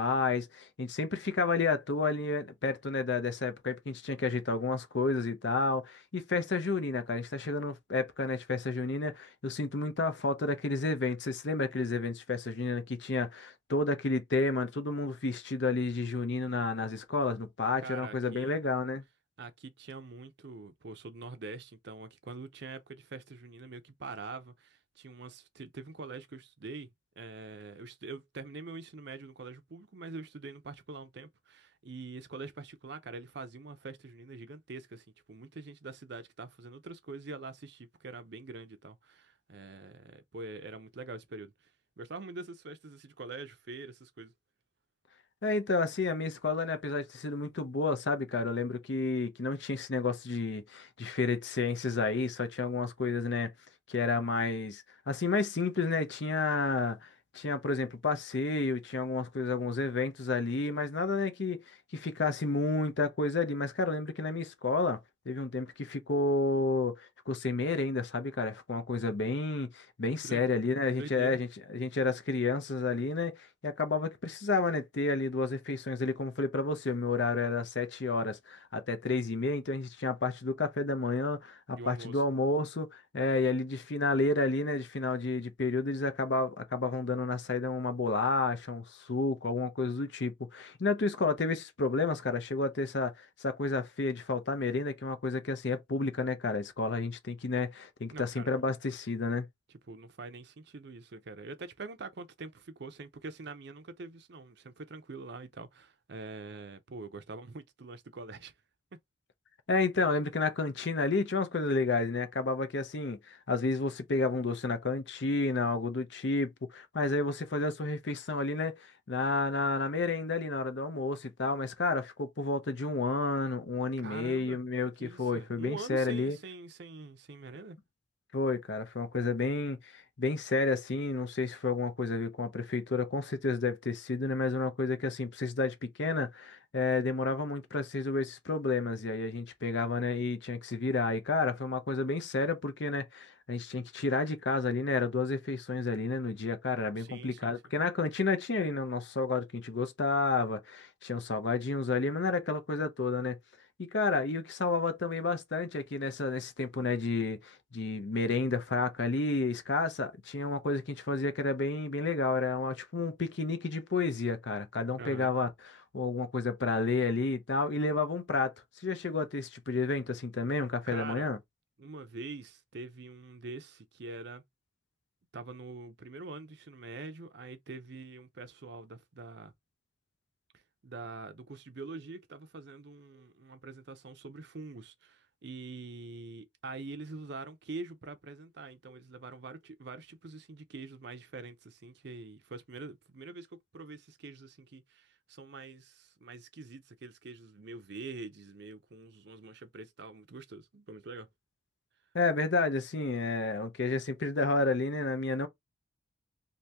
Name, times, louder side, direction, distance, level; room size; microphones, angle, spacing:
voice 1, 0.0-19.0 45.4-53.5 53.9-61.6 61.9-65.0 65.3-73.4 73.6-99.5 109.7-126.4 128.3-153.4 153.8-165.5 165.9-168.5 168.8-171.4 202.1-205.5, left 3 dB, 60° left, 0.6 m, -31 dB
voice 2, 17.8-18.6 19.4-26.9 27.2-41.5 42.0-44.3 70.2-70.5 70.9-71.4 81.7-82.4 98.1-98.6 99.7-108.5 124.0-124.6 125.0-127.8 147.0-147.5 165.0-165.3 170.9-171.3 171.8-174.4 175.3-179.5 180.5-201.3, right 3 dB, 55° right, 0.5 m, -45 dB
2.8 x 2.6 x 3.4 m
head